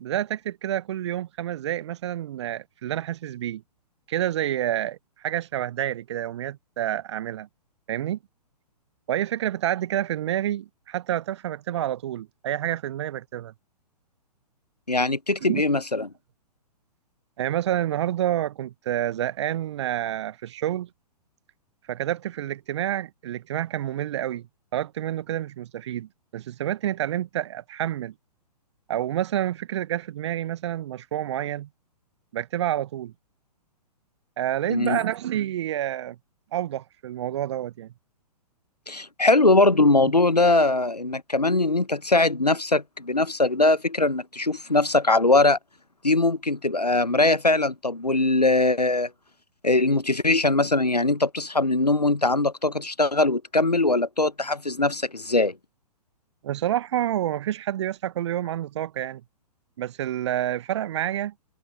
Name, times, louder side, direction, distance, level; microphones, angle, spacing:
voice 1, 0.0-3.6 4.1-7.5 7.9-8.2 9.1-13.5 15.4-15.6 17.4-20.9 21.9-24.5 24.7-28.1 28.9-31.7 32.3-33.1 34.4-36.2 36.5-37.9 56.4-59.2 59.8-61.3, right 12 dB, 45° right, 1.2 m, -28 dB
voice 2, 14.9-16.1 34.7-35.0 38.9-45.6 46.0-49.1 49.6-55.5, left 2 dB, 90° left, 1.0 m, -21 dB
figure-of-eight pair, 115°, 20 cm